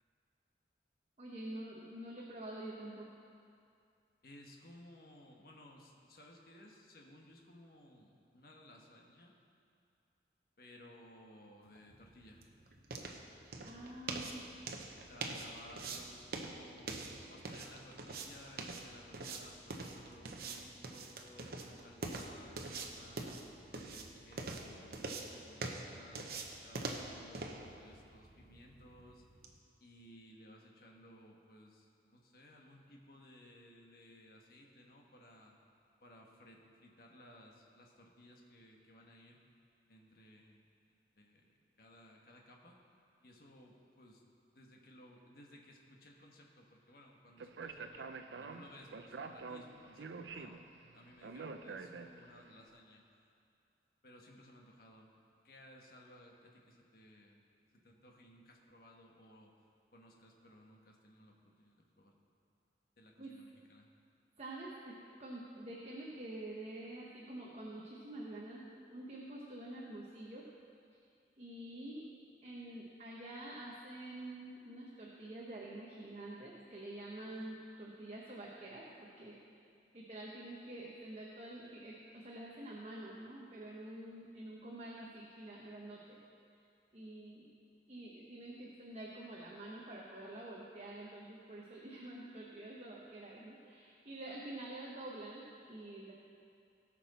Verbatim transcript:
Oye, no, no lo he probado yo tampoco. Es como, bueno, s- ¿sabes qué es? Según yo es como una lasaña, pero de tortilla. Ah, O sea, como más pequeña la tortilla y tiene la rellena por chorizo, salchicha, eh, queso, cebolla, picado, estos pimientos y le vas echando, pues, no sé, algún tipo de, de aceite, ¿no? Para, para fre- fritar las, las tortillas que, que van a ir entre, entre cada, cada capa. Y eso, pues, desde que lo, desde que escuché el concepto, porque bueno, cuando The first escuchas algo, atomic cuando no bomb lo ves, was pues para dropped ti es on un concepto, Hiroshima, ¿no? A mí me a dijeron que military es base. una lasaña, pero siempre se me ha antojado. ¿Qué es algo a, a ti que se te, se te antoje y nunca has probado o conozcas, pero nunca has tenido la oportunidad de probar de la pues, cocina mexicana? ¿sabes con, de qué me quedé así como con muchísimas ganas? Un tiempo estuve en Hermosillo y en allá hacen unas tortillas de harina gigantes que le llaman tortillas o vaqueras porque literal tienen que extender todo el, el- o sea, las hacen a mano, ¿no? Pero en un, en un comal así giga- grandote y, y tienen que extender como la mano para poderla voltear, entonces por eso le llaman tortillas o vaqueras, ¿no? Y de- al final las doblan y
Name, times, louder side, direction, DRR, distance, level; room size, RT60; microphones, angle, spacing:
voice 1, 1.2-3.1 13.6-14.4 63.2-63.4 64.4-64.9 65.2-68.6 68.9-70.5 71.4-72.1 72.4-79.4 79.9-86.2 86.9-87.5 87.9-96.1, right 1 dB, 35° right, -4 dB, 1.0 m, -47 dB
voice 2, 4.2-9.4 10.6-12.4 15.0-23.4 23.7-26.4 26.6-29.2 29.8-35.6 36.0-39.4 39.9-42.8 43.2-48.1 48.4-50.7 50.9-53.0 54.0-55.1 55.4-57.4 57.7-59.5 59.9-62.1 63.0-63.9, left 1 dB, 55° left, 0 dB, 1.3 m, -59 dB
sound 1, 11.8-29.6, right 3 dB, 55° right, 0.9 m, -45 dB
Speech, 47.4-52.4, right 4 dB, 85° right, 0.6 m, -47 dB
18.0 x 6.1 x 4.2 m, 2.5 s
head